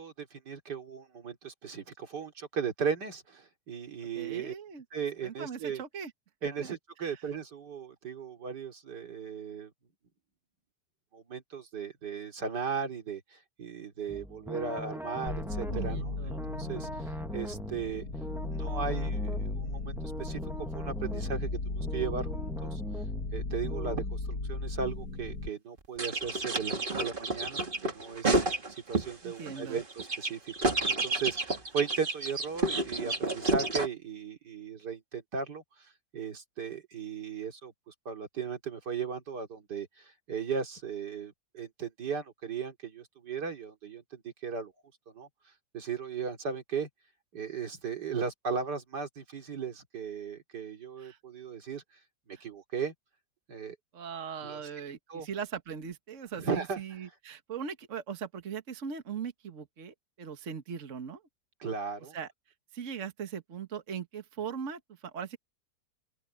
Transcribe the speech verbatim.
definir que hubo un momento específico, fue un choque de trenes y y Okey, este en cuéntame ese ese choque. en ese choque de trenes hubo, te digo, varios, eh, momentos de de sanar y de y de volver a armar, etcétera, ¿no? Bonito. Entonces, este, no hay un momento específico, fue un aprendizaje que tuvimos que llevar juntos. Eh, te digo, la deconstrucción es algo que que no puede hacerse de la noche a la mañana, que no es situación de un Entiendo. evento específico, ¿no? Entonces, fue intento y error y aprendizaje y y reintentarlo, este, y eso, pues, paulatinamente me fue llevando a donde ellas, eh, entendían o querían que yo estuviera y a donde yo entendí que era lo justo, ¿no? Decir: "Oigan, ¿saben qué?, e este, las palabras más difíciles que que yo he podido decir, me equivoqué, eh, los Ay, ¿y invito" sí las aprendiste? O sea, sí sí, fue un equi o sea, porque fíjate, es un un me equivoqué, pero sentirlo, ¿no? O Claro. sea, sí llegaste a ese punto, ¿en qué forma tu fa ahora sí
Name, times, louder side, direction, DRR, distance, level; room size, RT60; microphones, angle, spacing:
voice 1, 0.0-4.5 4.9-5.8 6.4-9.7 11.1-16.1 16.6-18.1 18.6-19.9 20.2-22.8 23.3-28.6 28.9-35.6 36.1-44.7 45.1-45.3 45.7-46.9 47.3-51.8 52.3-52.9 53.5-53.8 54.4-54.6 55.1-55.3 56.4-56.8 61.6-62.2, right 6 dB, 85° right, 3.3 m, -37 dB
voice 2, 4.1-4.8 5.2-6.1 6.6-6.7 7.0-7.3 15.6-16.4 29.2-29.8 51.0-51.2 52.3-52.4 53.9-61.2 62.1-62.3 62.7-65.4, right 7 dB, 50° right, 1.7 m, -40 dB
sound 1, 14.1-24.0, equal, ahead, 0.5 m, -41 dB
sound 2, 15.3-25.5, left 3 dB, 70° left, 5.2 m, -36 dB
sound 3, 26.0-29.1 29.5-33.9, right 2 dB, 30° right, 1.9 m, -30 dB
open air
omnidirectional pair, 1.8 m